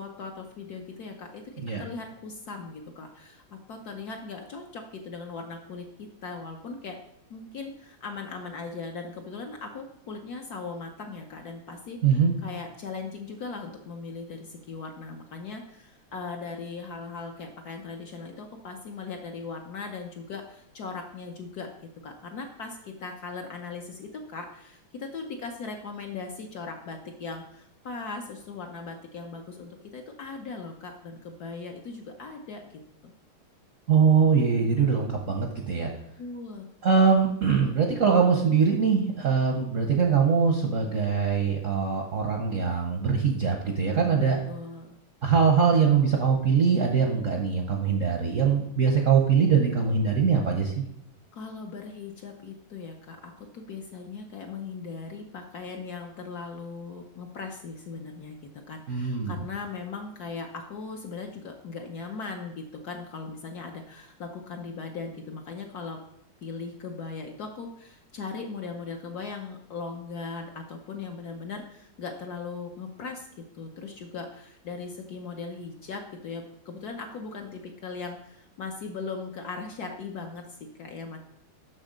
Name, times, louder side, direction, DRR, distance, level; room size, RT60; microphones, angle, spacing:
voice 1, 0.0-7.0 7.3-21.7 22.0-33.1 35.8-35.9 36.2-36.7 44.2-44.9 51.3-66.0 66.4-73.3 73.5-81.2, left 4 dB, 60° left, 2 dB, 1.1 m, -39 dB
voice 2, 12.0-12.3 33.9-35.9 36.8-44.4 45.2-50.8 58.9-59.4, right 6 dB, 60° right, 1 dB, 0.8 m, -22 dB
6.5 x 6.4 x 5.1 m, 0.76 s
omnidirectional pair, 2.3 m